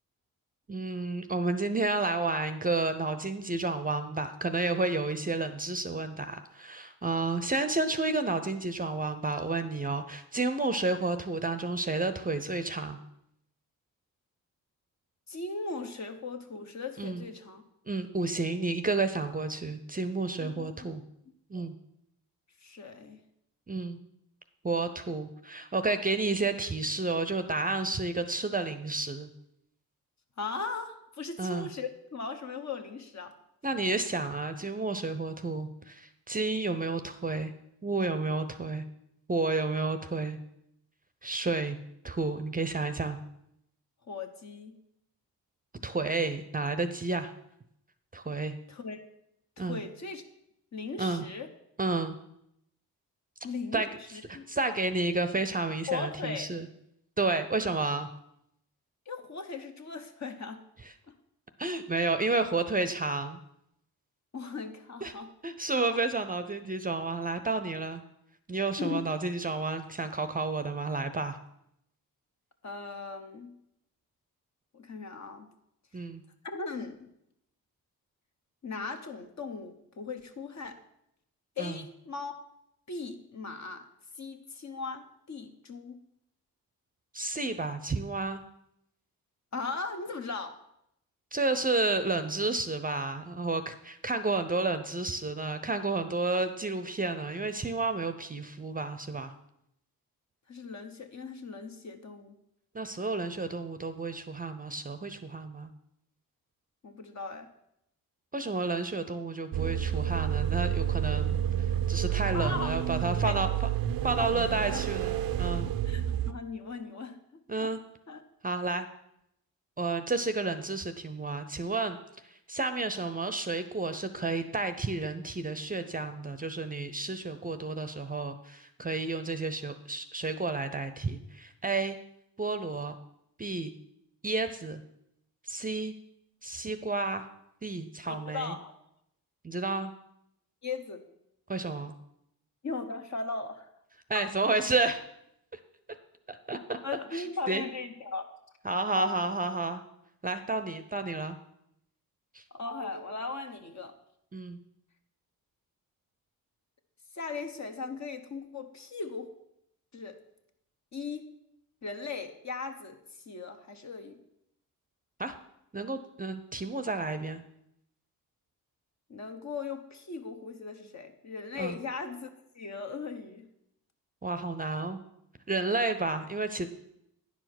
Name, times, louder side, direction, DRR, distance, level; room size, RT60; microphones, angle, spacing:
voice 1, 0.7-13.0 17.0-17.2 17.9-21.0 21.5-21.7 23.7-24.0 24.6-29.3 31.4-31.7 33.6-37.5 37.8-38.8 39.3-40.4 41.2-41.8 42.0-43.2 45.8-47.3 48.1-48.5 49.6-49.8 51.0-51.2 51.8-52.2 53.7-56.7 57.2-58.1 61.6-63.4 65.0-65.1 65.4-68.0 68.5-71.4 75.9-76.2 81.6-81.8 87.1-88.4 91.3-99.3 102.7-105.7 108.3-111.4 111.9-113.5 114.0-115.7 117.5-117.8 118.4-118.9 119.8-122.0 122.5-132.0 132.4-132.9 133.4-133.7 134.2-134.8 135.5-135.9 136.4-137.3 137.6-138.5 139.4-139.9 141.5-141.9 144.1-145.0 146.3-146.8 147.1-147.6 148.6-149.8 150.2-151.4 152.3-152.4 154.3-154.6 165.2-165.4 165.7-167.4 171.6-171.8 174.2-175.0 175.5-176.7, right 3 dB, 20° right, 10 dB, 0.6 m, -31 dB
voice 2, 15.3-17.6 20.4-20.9 21.5-21.7 22.6-23.2 30.4-33.3 44.1-44.8 48.7-49.0 49.6-50.2 50.7-51.5 53.4-54.4 55.9-56.5 59.1-60.7 61.1-61.2 64.3-65.3 65.9-66.0 68.8-69.0 72.6-73.5 74.7-75.5 76.4-77.1 78.6-80.8 81.6-82.3 82.9-83.8 84.2-86.0 89.5-90.6 100.5-102.4 106.8-107.5 112.3-112.7 113.2-113.4 114.2-114.3 114.7-114.8 115.8-116.0 116.3-117.7 118.1-118.2 138.0-138.7 140.6-141.0 142.6-143.7 144.1-144.3 146.8-148.2 148.9-149.4 152.5-153.9 157.1-159.3 159.9-160.2 160.9-161.3 161.8-163.0 163.3-164.2 169.1-172.3 172.5-173.5, left 4 dB, 45° left, 6 dB, 1.1 m, -38 dB
sound 1, 109.5-116.3, right 10 dB, 65° right, 0.5 m, -29 dB
9.7 x 4.9 x 5.9 m, 0.78 s
cardioid pair, 60°, 38 cm